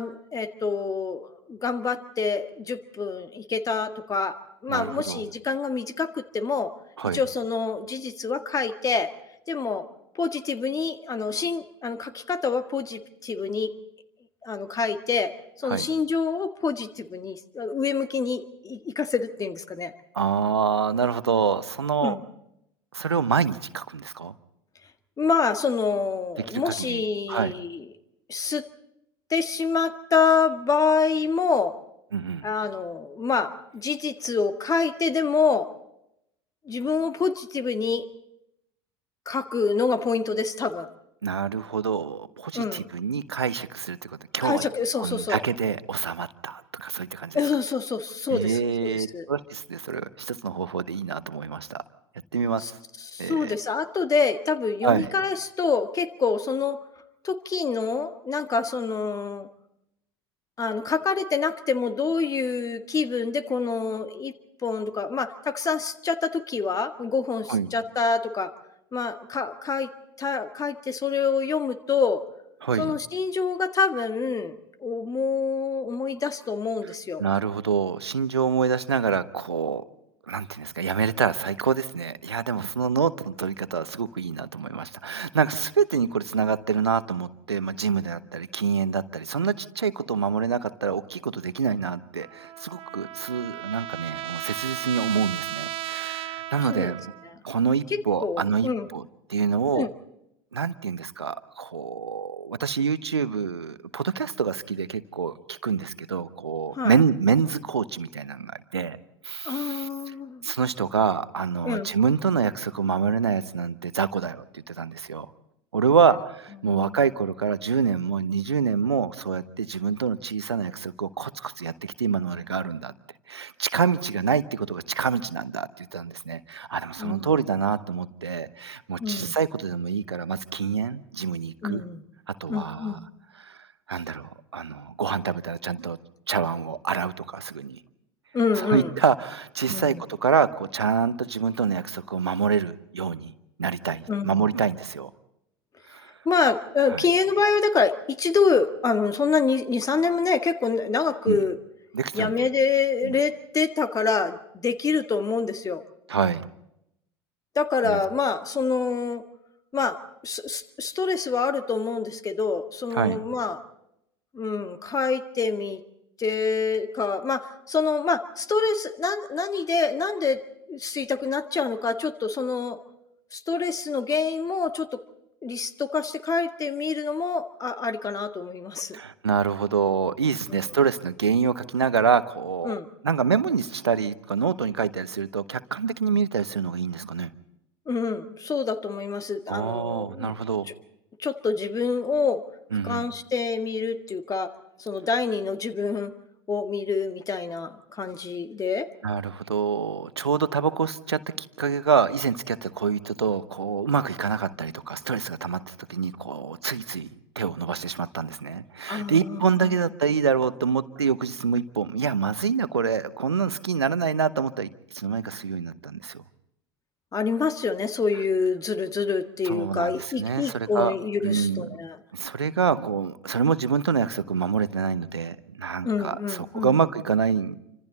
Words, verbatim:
えっと、頑張ってじゅっぷん行けたとか、まあ、なるほど。もし時間が短くっても、はい。一応その事実は書いて、でもポジティブに、あの、しんあの、書き方はポジティブに、あの、書いて、そのはい。心情をポジティブに、あ、上向きにいいかせるっていうんですかね。ああ、なるほど。その、うん。それを毎日書くんですか？まあ、その、できるも限りはい。し、吸ってしまった場合も、うんうん。あの、まあ、事実を書いてでも、自分をポジティブに書くのがポイントです、多分。なるほど。ポジティブうん。に解釈するってこと、今日は解釈そうそうこんだけそで収まったとかそういった感じう。え、ですか？そうそうそう、そうですそうでええ、素晴す。らしいですね、それは。一つの方法でいいなと思いました。やってみます。ええ。そうです。後で多分読はい。み返すと、結構その時の、なんかその、あの、書かれてなくても、どういう気分でこのいっぽんとか、ま、たくさん吸っちゃった時は、ごほんはい。吸っちゃったとか、まあ、か書いた書いてそれを読むと、そのはい。心情が多分、おも思い出すと思うんですよ。なるほど。心情を思い出しながら、こう、なんていうんですか、やめれたら最高ですね。いや、でもそのノートの取り方はすごくいいなと思いました。なんか全てにこれ繋がってるなと思って、ま、ジムであったり、禁煙だったり、そんなちっちゃいことを守れなかったら、おっきいことできないなって、すごくつなんかね、もう切実に思うんですね。なので、そうですね。この一結歩、あの一構うん。歩っていうのを、うん。なんて言うんですか、こう、私 YouTube、ポッドキャストが好きで結構聞くんですけど、こう、メはい。ンメンズコーチみたいなんがいて、ああ。その人が、あの、自うん。分との約束を守れない奴なんて雑魚だよって言ってたんですよ。俺はもう若い頃からじゅうねんもにじゅうねんもそうやって自分との小さな約束をコツコツやってきて今の俺があるんだって。近道がないってことが近道なんだって言ってたんですね。あ、でもその通うん。りだなと思って、もう小うん。さいことでもいいから、まず禁煙、ジムに行く、うん。あとうんうは、ん。なんだろう、あの、ご飯食べたらちゃんと茶碗を洗うとかすぐに。うんそういっうん。た小さいこうん。とから、こうちゃんと自分との約束を守れるようになりたい、うん。守りたいんですよ。まあ、うん、はい。禁煙の場合はだから、一度、あの、そんなににさんねんもね、結構ね、長うん。くできちゃうんで。やめれうん。れてたから、できると思うんですよ。はい。だかです。ら、まあ、その、まあ、ススストレスはあると思うんですけど、その、はい。まあ、うん、書いてみてか、ま、その、ま、ストレスな何でなんで吸いたくなっちゃうのか、ちょっとそのストレスの原因もちょっとリスト化して書いてみるのも、あありかなと思います。なるほど。いいすね。ストレスの原因を書きながら、こう、うん。なんかメモにしたりとかノートに書いたりすると、客観的に見れたりするのがいいんですかね？うん、そうだと思います。あの、ああ、なるほちょど。ちょっと自分を俯瞰うんうん。してみるっていうか、そのだいにの自分を見るみたいな感じで。なるほど。ちょうどタバコを吸っちゃったきっかけが、以前付き合ってた恋人と、こう、うまくいかなかったりとか、ストレスが溜まってた時に、こう、ついつい手を伸ばしてしまったんですね。あで、いっぽんだけだったらいいだろうと思って、翌日もいっぽん、いや、まずいなこれ、こんなの好きにならないなと思ったら、いつの間にか吸うようになったんですよ。あ、ありますよね、そういうズルズルっていうか、そうなんいですね。いっこそれが許すとね。うん、それがこう、それも自分との約束を守れてないので、なんうんうんかそこがうまくいうん。かない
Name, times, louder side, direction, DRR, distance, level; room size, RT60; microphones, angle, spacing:
voice 1, 0.0-4.4 4.6-6.7 7.1-9.1 9.5-9.8 10.2-13.7 14.4-15.3 15.6-19.9 22.0-22.2 25.2-27.8 28.3-28.7 29.3-31.7 32.4-35.7 36.7-38.1 39.3-40.9 42.5-42.8 44.4-45.4 47.3-48.6 48.9-49.3 52.6-52.7 53.1-56.8 57.2-59.5 60.6-64.3 64.6-68.5 68.9-69.9 70.2-72.2 72.8-74.6 74.8-77.2 96.7-96.9 98.2-98.9 99.7-99.9 106.7-107.0 109.5-110.5 111.6-111.9 116.1-116.2 116.6-117.0 127.0-127.3 129.0-129.3 131.6-132.0 132.5-133.1 138.3-138.9 139.7-140.0 144.1-144.5 146.3-151.6 152.1-155.8 157.6-159.2 159.7-160.0 160.2-163.6 164.3-165.8 166.2-170.4 170.7-172.8 173.3-175.0 175.4-179.0 180.5-180.6 182.6-182.9 187.9-190.3 191.2-192.4 192.8-194.5 194.8-196.1 196.5-198.9 208.9-209.7 217.1-222.0 225.8-226.8, left 5 dB, 25° left, 9 dB, 1.9 m, -26 dB
voice 2, 4.7-5.3 7.0-7.2 15.6-15.9 20.1-22.2 22.9-24.3 26.4-27.0 27.3-27.5 32.1-32.4 41.2-44.6 45.0-47.4 48.3-51.8 52.3-52.6 53.2-53.6 54.8-55.1 67.5-67.7 72.6-72.9 77.2-79.8 80.3-97.0 97.4-99.0 99.3-99.9 100.5-109.0 109.2-109.9 110.4-115.3 115.7-121.7 122.0-122.9 123.3-131.8 132.4-133.0 133.4-133.6 133.9-136.0 136.3-137.8 138.6-143.3 143.6-145.1 145.9-146.0 146.9-147.0 151.3-151.4 151.9-152.3 153.0-153.1 156.1-156.5 157.8-158.0 162.9-163.2 178.9-182.7 183.0-187.3 189.5-190.7 192.7-193.1 199.0-207.1 207.4-216.2 219.4-220.9 221.2-221.8 222.1-227.6, right 6 dB, 85° right, 15 dB, 0.9 m, -26 dB
Trumpet, 92.2-97.3, right 15 dB, 45° right, 0.9 m, -35 dB
28.5 x 25.5 x 4.1 m, 0.80 s
figure-of-eight pair, 70°, 13 cm